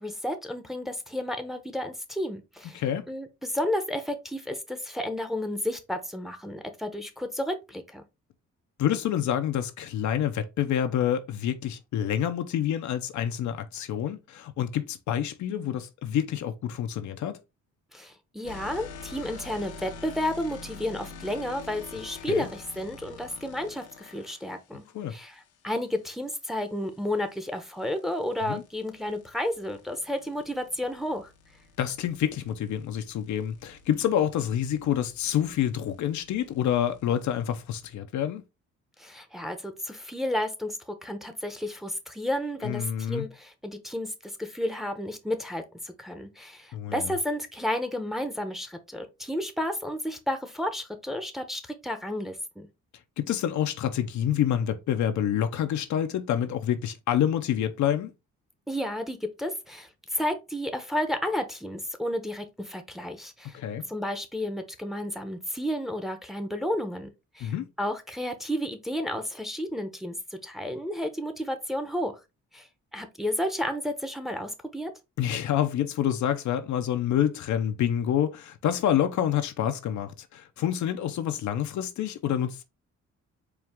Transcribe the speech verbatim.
Reset und bringen das Thema immer wieder ins Team. Okay. Mm, Besonders effektiv ist es, Veränderungen sichtbar zu machen, etwa durch kurze Rückblicke. Würdest du denn sagen, dass kleine Wettbewerbe wirklich länger motivieren als einzelne Aktionen? Und gibt es Beispiele, wo das wirklich auch gut funktioniert hat? Ja, teaminterne Wettbewerbe motivieren oft länger, weil sie Okay, spielerisch sind und das Gemeinschaftsgefühl stärken. cool. Einige Teams zeigen monatlich Erfolge oder Mhm. geben kleine Preise. Das hält die Motivation hoch. Das klingt wirklich motivierend, muss ich zugeben. Gibt es aber auch das Risiko, dass zu viel Druck entsteht oder Leute einfach frustriert werden? Ja, also zu viel Leistungsdruck kann tatsächlich frustrieren, wenn das Team, Mhm. wenn die Teams das Gefühl haben, nicht mithalten zu können. Oh Besser ja. sind kleine gemeinsame Schritte, Teamspaß und sichtbare Fortschritte statt strikter Ranglisten. Gibt es denn auch Strategien, wie man Wettbewerbe locker gestaltet, damit auch wirklich alle motiviert bleiben? Ja, die gibt es. Zeigt die Erfolge aller Teams ohne direkten Vergleich. Okay. Zum Beispiel mit gemeinsamen Zielen oder kleinen Belohnungen. Mhm. Auch kreative Ideen aus verschiedenen Teams zu teilen, hält die Motivation hoch. Habt ihr solche Ansätze schon mal ausprobiert? Ja, jetzt wo du sagst, wir hatten mal so ein Mülltrennen-Bingo. Das war locker und hat Spaß gemacht. Funktioniert auch sowas langfristig oder nutzt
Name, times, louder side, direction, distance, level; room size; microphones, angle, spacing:
voice 1, 0.0-8.0 17.9-24.8 25.1-31.3 39.0-52.7 58.7-63.6 63.9-70.1 70.4-72.1 72.5-72.7 72.9-74.9, left 1 dB, ahead, 0.8 m, -32 dB
voice 2, 2.7-3.1 8.8-17.4 22.3-22.5 24.9-25.1 28.4-28.6 31.8-38.4 42.6-43.2 46.7-47.1 53.2-58.1 63.5-63.9 67.4-67.7 75.2-82.6, left 10 dB, 70° left, 0.7 m, -27 dB
sound 1, 18.4-24.4 26.9-37.9, left 5 dB, 90° left, 1.0 m, -47 dB
4.6 x 2.4 x 3.6 m
cardioid pair, 90°, 30 cm